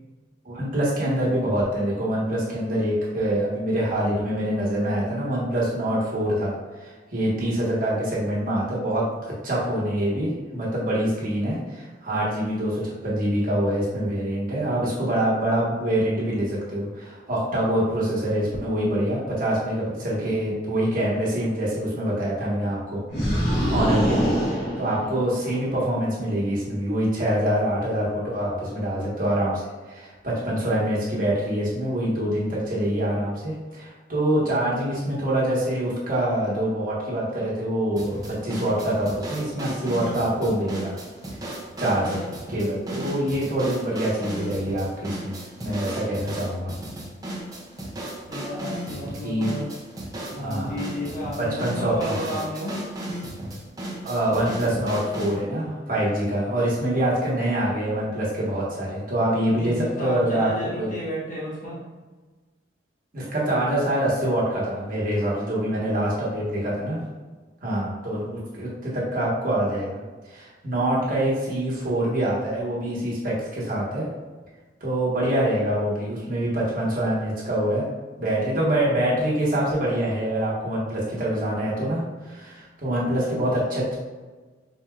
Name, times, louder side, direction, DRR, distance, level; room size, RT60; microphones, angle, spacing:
voice 1, 0.4-6.6 6.8-9.1 9.4-23.0 23.7-29.6 29.9-40.9 41.4-46.7 49.2-49.5 50.3-50.7 51.4-52.4 54.0-60.9 63.1-67.0 67.6-74.1 74.8-77.9 78.2-83.9, right 1 dB, 50° right, -6 dB, 1.2 m, -25 dB
sound 1, 23.1-25.6, equal, 75° left, 1.5 m, -24 dB
sound 2, 38.0-55.4, right 1 dB, 20° right, 0.6 m, -35 dB
voice 2, 48.3-49.8 50.2-52.9 59.6-61.8, equal, 45° left, -4 dB, 1.0 m, -32 dB
4.2 x 3.4 x 2.3 m, 1.3 s
head